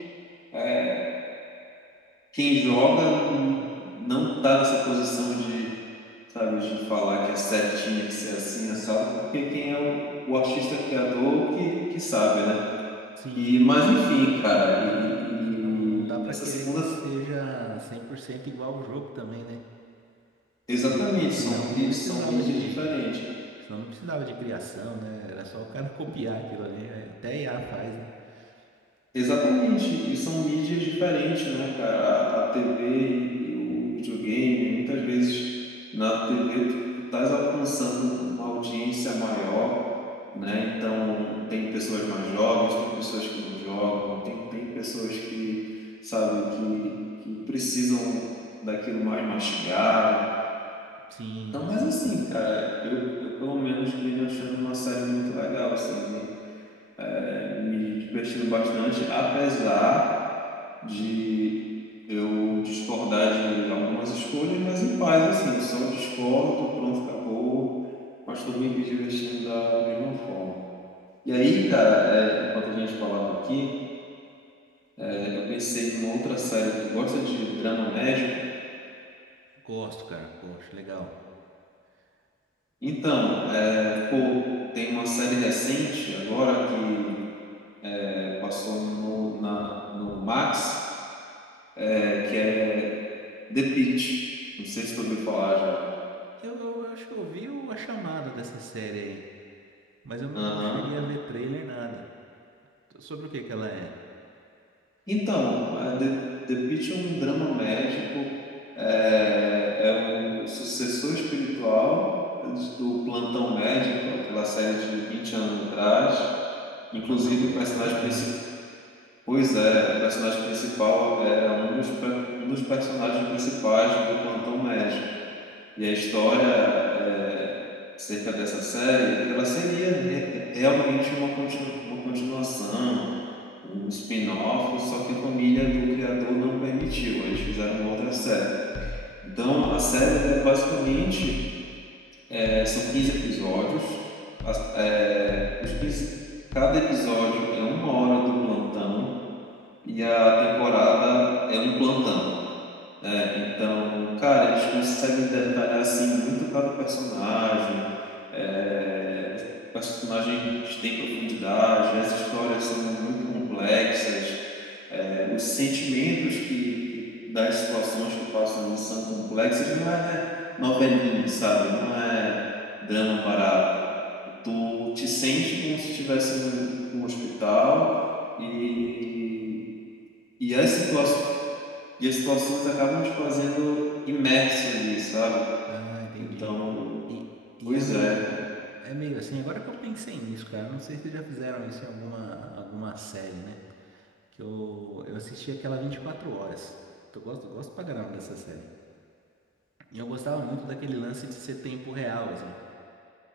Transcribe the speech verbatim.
é, quem joga não tá nessa posição de, sabe, de falar que a série tinha que ser assim, assado, porque quem é o, o artista criador que, que sabe, né? E, Sim. mas enfim, cara, Não, não dá e, e pra essa querer que segunda. seja cem por cento igual o jogo também, né? Porque Exatamente, são, senão não ri- são precisava mídias de, diferentes. senão não precisava de criação, né? Era só o cara copiar aquilo ali. Até I A faz, né? Exatamente, e são mídias diferentes, né, cara? A, a T V e o videogame, muitas vezes na T V tu, tu estás alcançando uma audiência maior, né? Então tem pessoas mais jovens, tem pessoas que não jogam, tem, tem pessoas que, sabe, que, que precisam daquilo mais mastigado. Sim, Então, mas sim. assim, cara, eu, eu pelo menos venho achando uma série muito legal, assim, é, me divertindo bastante, apesar de eu discordar de algumas escolhas, mas em paz, assim, só discordo, pronto, acabou, mas estou me divertindo da mesma forma. E aí, cara, é, enquanto a gente falava aqui, é, eu pensei em uma outra série. Tu gosta de drama médico? Gosto, cara. Gosto, legal. Então, é, pô, tem uma série recente agora que é, passou no, na- no Max, é, que é The Pitt. Não sei se tu ouviu falar já. Eu, eu acho que eu vi o- a chamada dessa série aí, mas eu não, não cheguei a Aham. ver trailer, nada. Sobre o que que ela é? Então, a The, The Pitt é um drama médico, é, é o sucessor espiritual do Plantão Médico, aquela série de vinte anos atrás. Não Inclusive, o conheço personagem essa não. principal. Pois é, o personagem principal era um dos, pe- um dos personagens principais do Plantão Médico. E a história é, acerca dessa série, é que ela seria re- realmente uma, continu- uma continuação, um spin-off, só que a família do criador não permitiu, eles fizeram uma outra série. Então, a série é basicamente é, são quinze episódios. As- é, os quinze cada episódio é uma hora do plantão e a temporada é um plantão, né? Então, cara, eles conseguem detalhar assim muito cada personagem. É, os personagens têm profundidade, as histórias são muito complexas, é, os sentimentos que, que das situações que passam ali são complexas, não é novelinha, sabe? Não é drama barato. Tu te sente como se estivesse num, num hospital e, e as situações e as situações acabam te fazendo imerso ali, sabe? Ah, entendi. Então, E, e é pois é, cara. meio. É meio assim, agora que eu pensei nisso, cara. Não sei se já fizeram isso em alguma, alguma série, né? Que eu, eu assisti aquela vinte e quatro horas. Eu gosto, gosto pra caramba dessa série. E eu gostava muito daquele lance de ser tempo real, assim.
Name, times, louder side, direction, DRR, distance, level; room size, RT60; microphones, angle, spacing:
voice 1, 0.5-1.0 2.3-5.7 6.3-10.0 10.2-12.6 13.3-16.9 20.7-23.2 29.1-35.4 35.9-36.8 37.1-39.8 40.3-45.6 46.0-47.0 47.2-48.3 48.6-50.2 51.5-56.3 57.0-60.0 60.8-61.6 62.1-67.7 68.3-70.6 71.2-73.7 75.0-78.3 82.8-84.4 84.7-87.1 87.8-90.7 91.8-93.0 93.5-94.2 94.6-95.8 100.3-100.8 105.1-106.2 106.5-108.3 108.7-112.0 112.4-116.3 116.9-118.3 119.3-125.0 125.8-127.5 128.0-133.1 133.6-138.5 138.8-139.0 139.2-141.4 142.3-144.0 144.4-146.1 146.5-149.1 149.8-152.3 153.0-157.9 158.3-159.4 159.7-170.2 170.6-172.4 172.8-173.6 174.4-177.9 178.4-179.6 180.4-181.2 182.0-185.5 186.2-187.0 187.6-188.2, left 1 dB, 20° left, -7 dB, 1.7 m, -25 dB
voice 2, 13.2-13.5 15.4-19.6 21.0-23.0 23.7-28.5 51.1-52.1 79.6-81.1 96.4-99.2 100.0-102.0 102.9-103.9 116.9-118.3 185.7-186.5 187.1-187.2 187.6-188.4 188.8-193.6 193.9-194.1 194.4-196.7 197.1-198.6 199.9-202.5, right 3 dB, 90° right, 4 dB, 0.6 m, -35 dB
sound 1, 135.6-136.1 136.8-137.9 138.7-139.3 139.6-141.8 142.5-143.5 144.4-144.9 145.3-146.8, left 2 dB, 85° left, 0.4 m, -34 dB
9.8 x 9.3 x 2.6 m, 2.4 s
head